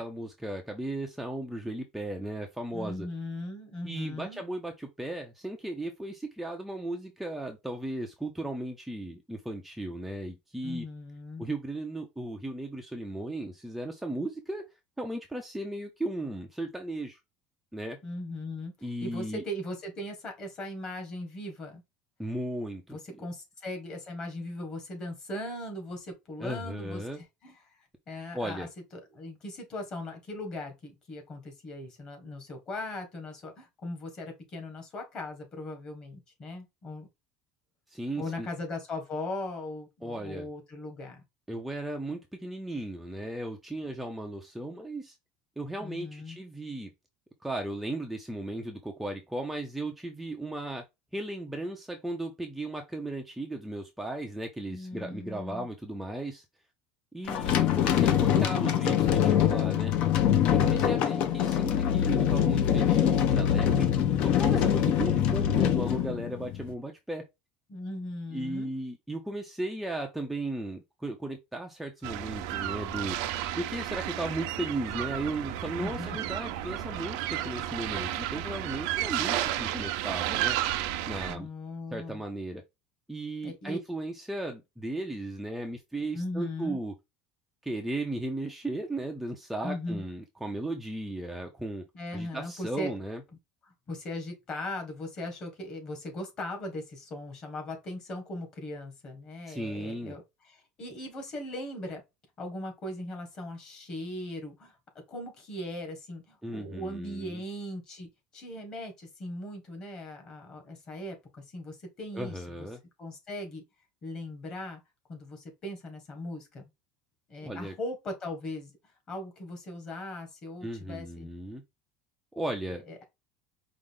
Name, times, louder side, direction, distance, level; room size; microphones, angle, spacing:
voice 1, 0.0-3.1 3.8-10.9 11.4-14.7 15.0-17.2 17.7-18.0 18.8-19.4 22.2-23.2 26.4-27.2 28.3-28.7 37.9-38.5 40.0-40.5 41.5-45.2 45.6-46.9 47.4-50.8 51.1-56.4 57.1-59.9 60.5-63.9 64.2-67.3 68.3-80.6 81.0-81.5 81.9-82.6 83.1-86.9 87.6-91.8 92.1-93.2 99.5-100.2 106.4-107.4 112.1-112.8 117.4-117.8 120.6-121.6 122.3-122.8, right 1 dB, 5° right, 0.5 m, -36 dB
voice 2, 2.7-4.4 10.6-11.5 18.0-21.8 22.9-28.7 28.9-37.1 38.2-41.2 45.8-46.4 54.7-55.7 58.6-59.4 60.6-61.2 67.7-68.7 75.8-76.2 81.3-82.2 83.4-83.8 86.1-86.8 89.6-90.0 91.9-93.0 93.9-102.0 102.4-104.8 105.1-108.1 108.3-112.4 113.0-113.6 114.0-114.8 115.1-116.7 117.3-118.7 119.1-121.3 122.9-123.0, left 1 dB, 30° left, 1.6 m, -39 dB
sound 1, 57.3-66.7, left 10 dB, 45° left, 0.7 m, -24 dB
sound 2, 72.0-81.4, right 12 dB, 70° right, 0.6 m, -32 dB
5.0 x 2.5 x 3.6 m
cardioid pair, 160°, 3 cm